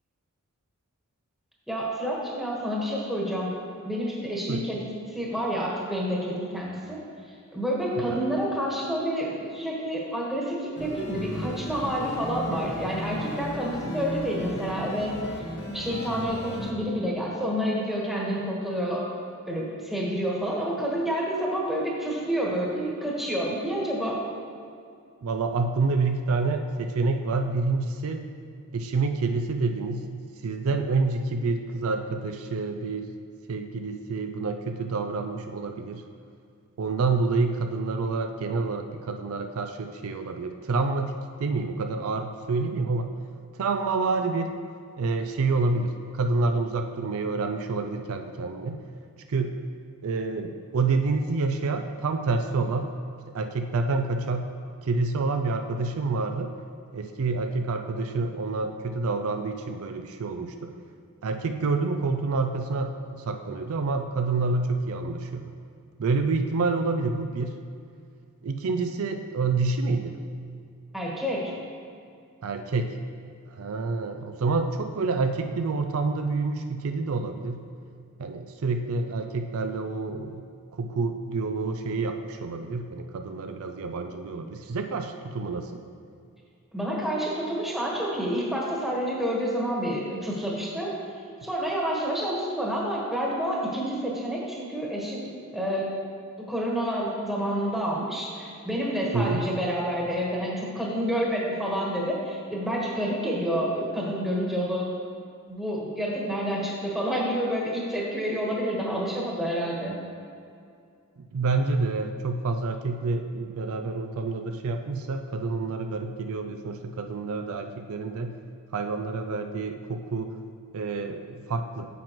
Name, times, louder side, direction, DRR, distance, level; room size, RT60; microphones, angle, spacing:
voice 1, 1.7-3.5 3.8-7.0 7.5-15.1 15.6-19.0 19.5-24.2 70.9-71.5 86.7-90.9 91.4-95.9 96.4-104.9 105.5-109.9, equal, ahead, -4 dB, 1.4 m, -29 dB
sound 1, 10.8-16.7, equal, 50° left, 1.0 m, -35 dB
voice 2, 25.2-28.2 28.7-30.1 30.4-33.1 33.5-36.0 36.8-43.2 43.6-44.5 45.0-48.8 49.3-49.6 50.0-52.9 53.3-54.5 54.8-56.5 56.9-60.7 61.2-65.4 66.0-67.6 68.4-70.2 72.4-73.0 73.6-77.6 78.2-80.4 80.7-85.8 99.1-99.4 111.2-118.4 118.7-120.3 120.7-121.9, right 3 dB, 70° right, 6 dB, 0.4 m, -28 dB
9.1 x 7.5 x 3.1 m, 2.4 s
head